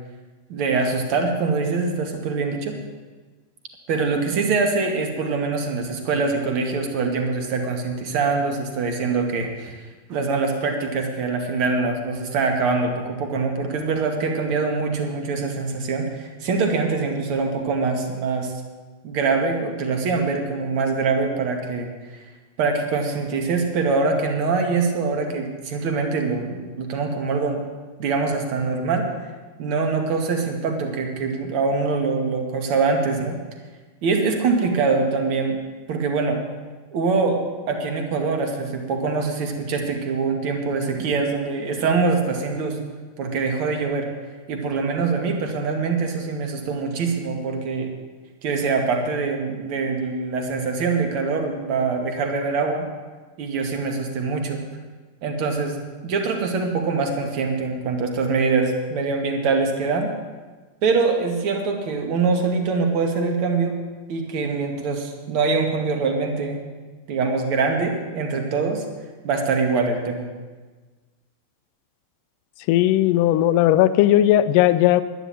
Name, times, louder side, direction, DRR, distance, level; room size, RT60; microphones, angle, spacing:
voice 1, 0.5-2.8 3.9-18.5 19.0-21.9 22.6-27.6 28.0-29.1 29.6-33.4 34.0-35.6 35.9-36.4 36.9-37.4 37.7-42.8 43.2-44.1 44.5-47.9 48.4-52.8 53.4-54.6 55.2-55.8 56.0-60.1 60.8-63.7 64.1-66.6 67.1-68.8 69.2-70.2, right 4 dB, 45° right, 3 dB, 2.2 m, -24 dB
voice 2, 72.7-75.0, left 13 dB, 45° left, 14 dB, 0.5 m, -17 dB
12.0 x 10.0 x 7.5 m, 1.3 s
figure-of-eight pair, 90°, 0 cm